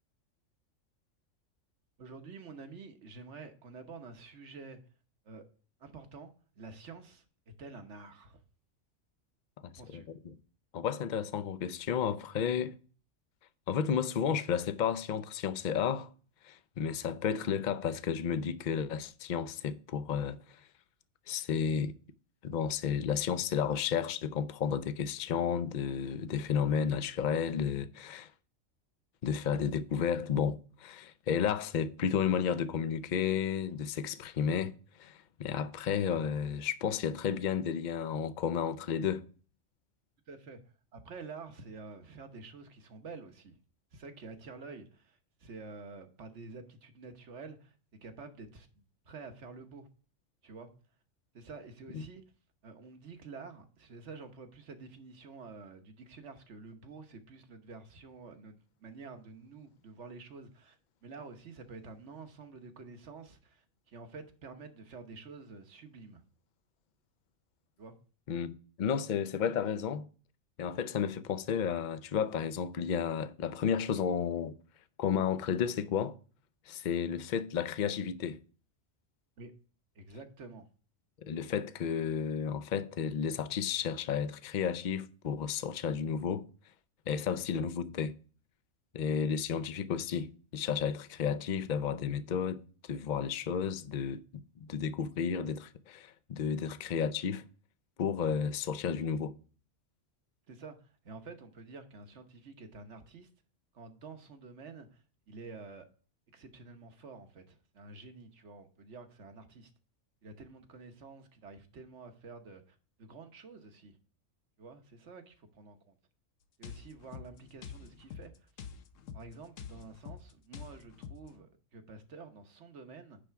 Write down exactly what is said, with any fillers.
Aujourd'hui, mon ami, j'aimerais qu'on aborde un sujet euh, important. La science est-elle un art? Ah, Qu'en c'est- penses-tu? En vrai, c'est intéressant comme question. Après, en fait, moi, souvent, je fais la séparation entre science et art, mais ça peut être le cas parce que je me dis que la science, c'est pour, euh, c'est, bon, c'est, la science, c'est la recherche de comprendre des questions, de, des phénomènes naturels, euh, de faire des découvertes. Bon. Et l'art, c'est plutôt une manière de communiquer, de s'exprimer. Mais après, euh, je pense qu'il y a très bien des liens en commun entre les deux. Tout à fait. Après, l'art, c'est euh, faire des choses qui sont belles aussi. C'est ça qui attire l'œil. C'est euh, par des aptitudes naturelles, c'est capable d'être prêt à faire le beau. Tu vois? C'est ça. Et c'est aussi, euh, on me dit que l'art, c'est ça, j'emploie plus la définition euh, du dictionnaire, parce que le beau, c'est plus notre version, euh, notre manière de nous, de voir les choses. Mais l'art aussi, ça peut être un ensemble de connaissances qui en fait permettent de faire des choses sublimes. Tu vois? Hmm. Non, c'est c'est vrai, t'as raison. Et en fait, ça me fait penser à, tu vois, par exemple, il y a la première chose en commun entre les deux, c'est quoi? C'est le fait de la créativité. Oui, exactement. Le fait que, en fait, les artistes cherchent à être créatifs pour sortir du nouveau. Et ça aussi, la nouveauté. Et les scientifiques aussi. Ils cherchent à être créatifs, d'avoir des méthodes, de voir les choses, de, de découvrir, d'être, de, d'être créatifs pour euh, sortir du nouveau. C'est ça. Et en fait, on peut dire qu'un scientifique est un artiste quand dans son domaine, il est euh, exceptionnellement fort en fait. C'est un génie, tu vois. On peut dire que c'est un artiste. Il a tellement de connaissances qu'il arrive tellement à faire de, de grandes choses aussi. Tu vois, c'est ça qu'il faut prendre en compte. Et aussi voir l'implication de ce qu'il fait. Par exemple, dans un sens, moi je trouve que Pasteur, dans son domaine,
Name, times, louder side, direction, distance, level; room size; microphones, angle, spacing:
voice 1, 2.0-4.8 5.2-5.4 5.8-8.4 9.7-10.1 40.3-40.6 40.9-43.6 43.9-47.7 48.0-49.9 50.4-50.7 51.3-52.2 52.6-66.2 67.8-67.9 79.4-79.5 79.9-80.7 100.5-103.3 103.7-105.9 106.3-109.7 110.2-114.0 114.6-116.0 116.6-118.5 119.1-123.2, right 4 dB, 65° right, 1.3 m, -49 dB
voice 2, 9.6-10.3 10.7-12.8 13.7-16.1 16.4-20.6 21.3-21.9 22.4-28.3 29.2-39.3 51.9-52.1 68.3-70.1 70.6-74.6 75.0-76.1 76.7-78.4 81.2-86.5 87.1-88.1 88.9-97.4 98.0-99.3, left 7 dB, 55° left, 0.5 m, -32 dB
sound 1, 116.6-121.4, left 7 dB, 80° left, 1.1 m, -47 dB
10.0 x 3.6 x 5.7 m
omnidirectional pair, 1.3 m